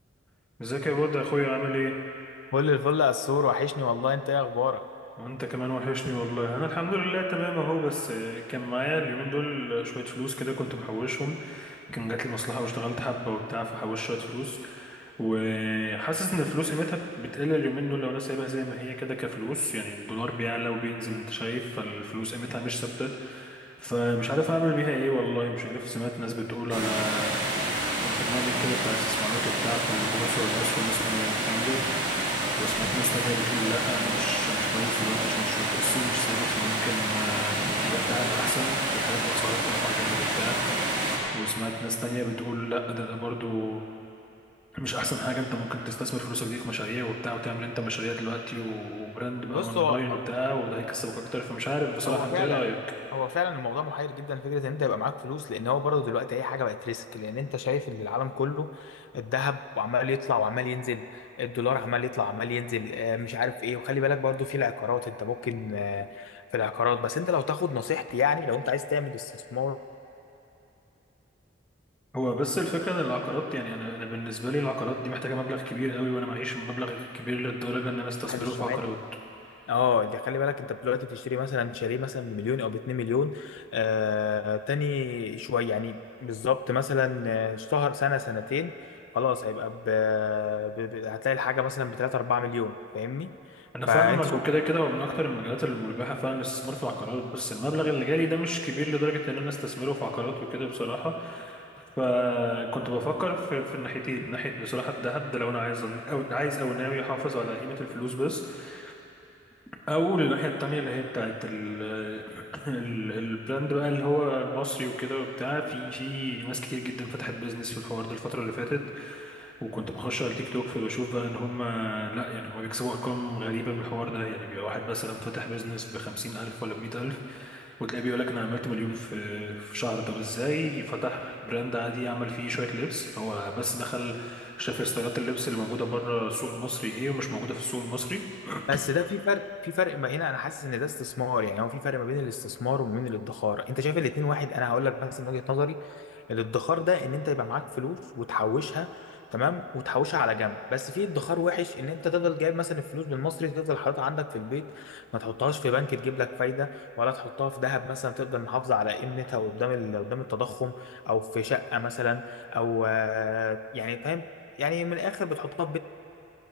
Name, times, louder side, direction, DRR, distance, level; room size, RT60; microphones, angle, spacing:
voice 1, 0.6-2.0 5.2-27.4 27.9-43.8 44.7-52.8 72.1-79.0 93.7-101.7 102.0-108.9 109.9-138.6, equal, 5° left, 1 dB, 0.8 m, -31 dB
voice 2, 2.5-4.8 49.5-50.2 52.1-52.6 53.1-69.8 78.2-78.9 79.7-88.7 89.1-94.4 138.7-164.3 164.6-165.8, left 7 dB, 85° left, 12 dB, 0.3 m, -28 dB
sound 1, 26.7-41.2, right 1 dB, 25° right, 2.0 m, -28 dB
17.0 x 15.0 x 2.5 m, 3.0 s
head